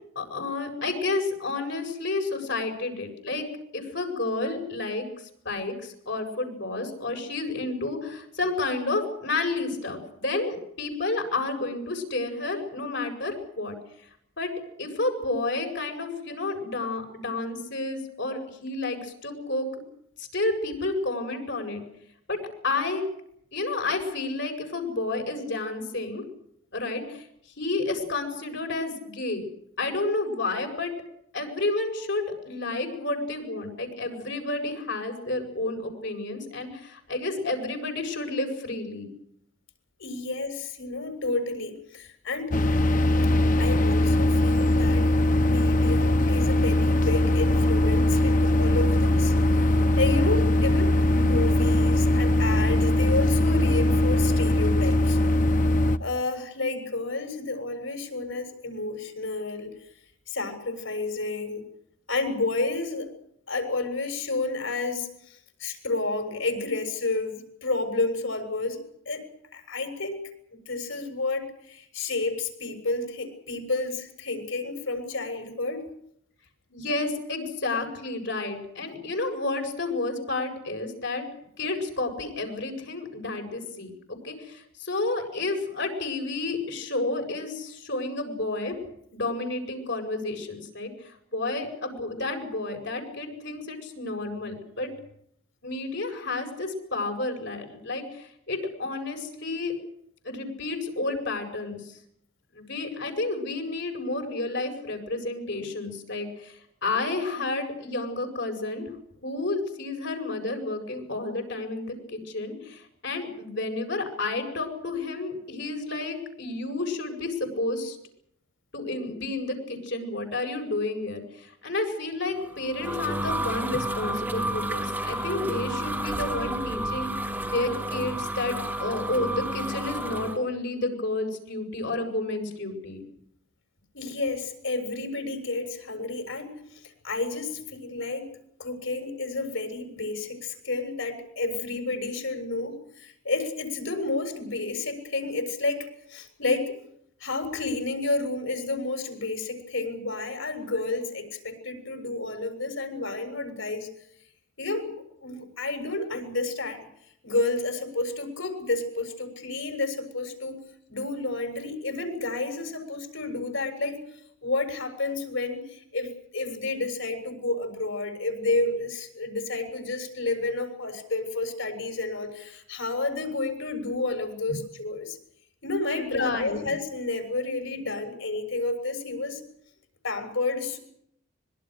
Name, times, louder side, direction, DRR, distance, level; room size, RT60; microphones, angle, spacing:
voice 1, 0.1-3.4 3.7-13.8 14.4-14.5 14.8-19.7 20.2-21.8 22.3-22.4 22.6-23.1 23.5-26.2 26.7-27.3 27.6-29.4 29.8-30.9 31.3-39.1 76.7-81.2 81.6-83.9 84.2-88.7 89.1-94.9 95.6-99.7 100.2-101.9 102.5-108.9 109.2-118.0 118.7-133.0 174.5-174.6 175.9-176.6, left 2 dB, 60° left, 4 dB, 8.0 m, -30 dB
voice 2, 40.0-42.6 43.6-45.1 45.4-55.2 56.0-59.8 60.3-61.7 62.1-63.1 63.5-69.2 69.5-70.2 70.5-75.9 133.9-138.3 138.6-146.7 147.2-153.9 154.6-154.9 155.2-156.9 157.2-164.0 164.4-175.2 175.6-179.4 180.0-180.8, left 3 dB, 75° left, 7 dB, 7.1 m, -30 dB
sound 1, 42.5-56.0, left 1 dB, 40° left, 1.0 m, -21 dB
cement mixer full of water, 122.4-130.4, right 1 dB, 10° right, 3.2 m, -31 dB
26.0 x 22.5 x 6.6 m, 0.70 s
head